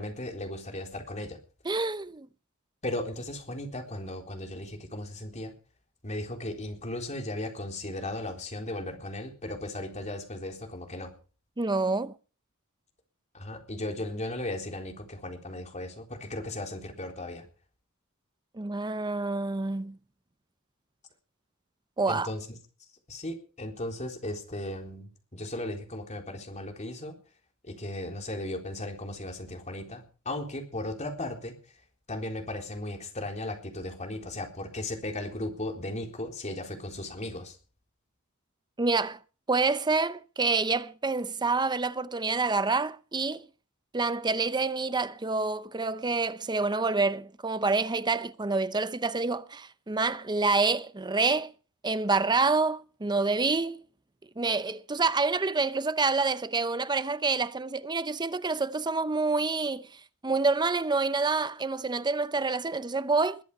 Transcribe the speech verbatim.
realmente le gustaría estar con ella. Pero entonces Juanita, cuando, cuando yo le dije que cómo se sentía, me dijo que incluso ella había considerado la opción de volver con él, pero pues ahorita ya después de esto como que no. No, Ajá, y yo, yo, yo no le voy a decir a Nico que Juanita me dijo eso, porque creo que se va a sentir peor todavía. man. Wow. Entonces, sí, entonces, este, yo solo le dije como que me pareció mal lo que hizo y que, no sé, debió pensar en cómo se iba a sentir Juanita, aunque por otra parte, también me parece muy extraña la actitud de Juanita, o sea, ¿por qué se pega el grupo de Nico si ella fue con sus amigos? Mira, puede ser que ella pensaba ver la oportunidad de agarrar y plantear la idea de, mira, yo creo que sería bueno volver como pareja y tal, y cuando vio toda la situación dijo, man, la he re embarrado, no debí. Me, tú sabes, hay una película incluso que habla de eso, que una pareja que la chama dice, mira, yo siento que nosotros somos muy, muy normales, no hay nada emocionante en nuestra relación, entonces voy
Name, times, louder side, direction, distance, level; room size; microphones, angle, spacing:
voice 1, 0.0-1.4 2.8-5.5 6.0-11.1 13.3-17.4 22.1-22.5 23.1-27.2 27.6-31.6 32.1-37.6, left 1 dB, 35° left, 3.8 m, -36 dB
voice 2, 1.7-2.3 11.6-12.1 18.6-20.0 22.0-22.3 38.8-39.2 39.5-43.4 43.9-51.5 51.8-53.8 54.4-59.9 60.2-63.4, right 3 dB, 20° right, 0.7 m, -27 dB
21.5 x 8.5 x 5.5 m
head